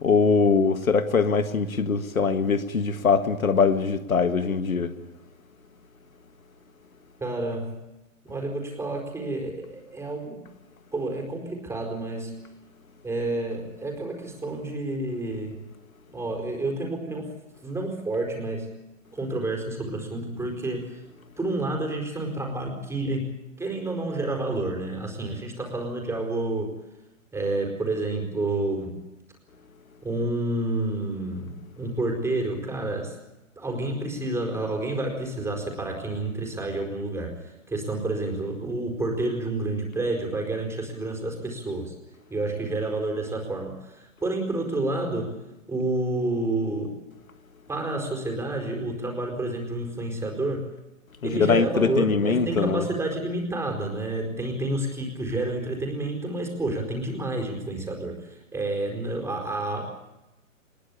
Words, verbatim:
Ou será que faz mais sentido, sei lá, investir de fato em trabalhos digitais hoje em dia? Cara, olha, eu vou te falar que é algo, pô, é complicado, mas é, é aquela questão de, ó, eu tenho uma opinião não forte, mas controversa sobre o assunto, porque por um lado a gente tem um trabalho que, querendo ou não, gera valor, né? Assim, a gente está falando de algo, é, por exemplo, um, um porteiro, cara, alguém precisa, alguém vai precisar separar quem entra e sai de algum lugar. Questão, por exemplo, o porteiro de um grande prédio vai garantir a segurança das pessoas, e eu acho que gera valor dessa forma. Porém, por outro lado, o, para a sociedade, o trabalho, por exemplo, de um influenciador, ele gerar entretenimento, tem capacidade, né, limitada, né? Tem, tem os que geram entretenimento, mas, pô, já tem demais de influenciador. É, a, a,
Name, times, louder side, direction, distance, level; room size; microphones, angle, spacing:
voice 1, 0.0-4.9 51.2-52.9, left 5 dB, 85° left, 1.7 m, -22 dB
voice 2, 7.2-7.7 8.2-10.4 10.9-12.3 13.0-15.6 16.1-17.3 17.6-18.7 19.1-21.0 21.4-26.7 27.3-29.0 30.0-33.2 33.6-41.9 42.3-45.3 45.7-47.0 47.7-50.7 51.2-59.8, right 2 dB, 5° right, 4.7 m, -29 dB
21.0 x 20.5 x 8.6 m
hypercardioid pair, 130°, 41 cm